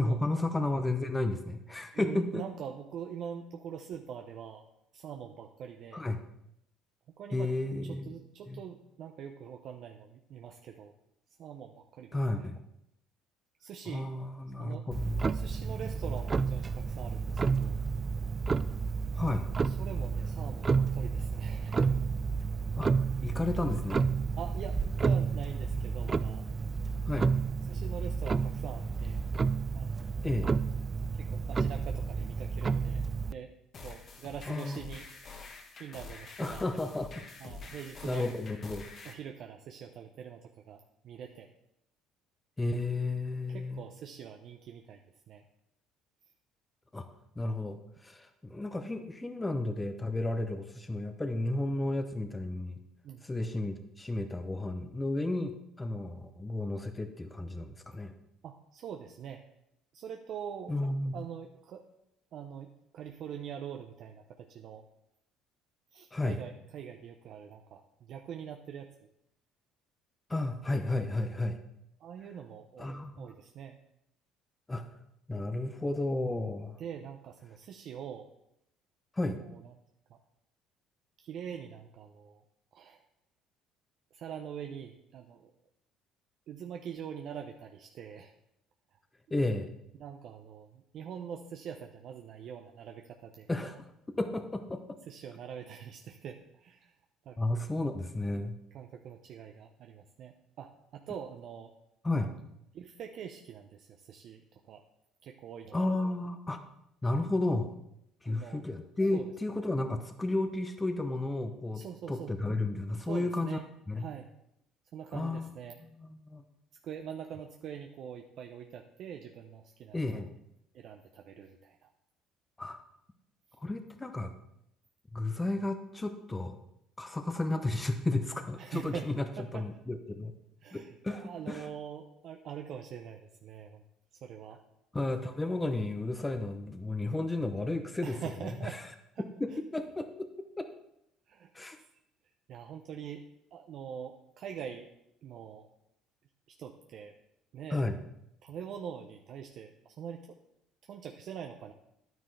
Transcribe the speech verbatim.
他の魚は全然ないんですね。いや、なんか僕、今のところスーパーではサーモンばっかりで、はい。他にはちょっとずつ、ちょっとなんかよくわかんないの見ますけど、サーモンばっかりではい。すね。寿司、ああ、あの、なるほど。寿司のレストランはめちゃめちゃたくさんあるんですけど、はい。それもね、サーモンばっかりですね。あ、行かれたんですね。あ、いや、ではないんですけど、まだはい。寿司のレストランたくさんあって、あの、ええ。結構街中とかで見かけるんで、で、こう、ガラス越しにフィンランドの人が、あ、平日なるほど、なのるほど。お昼から寿司を食べてるのとかが見れて、え結構寿え。司は人気みたいですね。あ、なるほど。なんかフィン、フィンランドで食べられるお寿司もやっぱり日本のやつみたいにうん。酢でしみ、締めたご飯の上に、あの、具を乗せてっていう感じなんですかね。あ、そうですね。それうと、あん。の、か、あの、カリフォルニアロールみたいな形の、海外、はい。海外でよくあるなんか逆になってるやつ。あ、はいはいはいはい。ああいうのも多い、多いあ、ですね。あ、なるほど。で、なんかその寿司を、はい。こう、なんていうか、綺麗になんかあの、皿の上に、あの、渦巻き状に並べたりして、ええ。なんかあの、日本の寿司屋さんじゃまずないような並べ方で、寿司を並べたりしてて、なんかあ、そうなんですね。感覚の違いがありますね。あ、あと、あの、はい。ビュッフェ形式なんですよ、寿司とか結構多いのは。ああ、あ、なるほど。ビュッフェ系。もう、で、っていうそうです。ことはなんか作り置きしといたものをそうこう取って食そうそう。べるみたいな、そうそういう感じなんでですね。すね。はい。そんな感じですあね。あ、机、真ん中の机にこういっぱい置いてあって、自分の好きなやつをええ。選んで食べるみたいな。あ、これってなんか、具材がちょっとカサカサになったりしないですか？ちょっと気になっちゃったんですけど。いや、あのーあ、あるかもしれないですね。それは。あー、食べ物にうるさいのはもう日本人の悪い癖ですよね。いや、本当に、あの、海外の人ってはね、い。食べ物に対してそんなにと頓着してないのか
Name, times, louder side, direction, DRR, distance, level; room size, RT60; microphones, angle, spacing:
voice 1, 0.0-2.4 5.9-6.2 7.3-8.2 8.5-8.6 12.1-12.6 13.9-15.3 19.1-19.4 22.8-22.9 23.2-24.1 27.1-27.3 30.2-30.5 34.5-34.8 36.4-37.1 38.0-38.9 42.6-43.8 46.9-47.1 47.4-52.8 53.2-58.1 60.7-61.3 66.1-66.4 70.3-71.6 72.8-73.2 74.7-74.8 75.3-76.8 79.2-79.4 89.3-89.7 93.5-93.7 94.1-94.8 97.4-98.6 102.0-102.3 105.7-106.6 107.0-107.7 108.2-113.6 113.9-114.0 115.1-115.5 116.0-116.4 119.9-120.3 122.6-122.8 123.6-124.3 125.1-126.6 127.0-130.3 130.7-131.7 134.9-138.8 139.4-140.3 141.5-141.8 147.7-147.9, left 2 dB, 15° left, 7 dB, 0.8 m, -33 dB
voice 2, 1.9-4.6 4.9-6.0 7.2-7.5 7.8-10.9 11.4-12.5 13.6-14.1 14.6-14.9 15.3-17.8 19.6-22.0 24.4-26.4 27.7-29.2 29.7-30.2 31.1-33.0 33.3-33.5 33.8-35.4 35.7-36.7 37.4-38.3 39.0-41.5 43.5-45.0 45.3-45.4 53.0-53.2 58.4-59.4 59.9-60.7 61.1-61.8 62.3-64.8 65.9-68.9 72.0-73.8 76.8-78.3 79.4-79.7 80.1-80.2 81.2-82.4 82.7-83.0 84.1-85.5 86.5-88.3 90.0-93.8 95.1-96.9 97.2-97.4 98.7-101.7 102.7-104.4 104.7-104.8 105.2-105.9 108.2-108.6 109.1-109.3 111.7-112.3 113.0-113.7 114.0-114.3 114.9-115.8 116.8-120.3 120.7-121.9 128.6-129.1 129.4-129.6 130.6-133.8 134.2-134.6 138.0-138.8 139.1-139.2 139.5-139.6 141.3-141.5 142.5-144.9 145.2-145.7 146.5-147.1 147.5-147.8 148.4-150.4 150.9-151.7, right 8 dB, 60° right, 4 dB, 0.7 m, -44 dB
Clock, 14.9-33.3, right 5 dB, 30° right, 0.3 m, -31 dB
sound 1, 33.7-39.1, left 3 dB, 45° left, 1.6 m, -47 dB
10.0 x 9.3 x 3.3 m, 0.80 s
supercardioid pair, 95°, 0 cm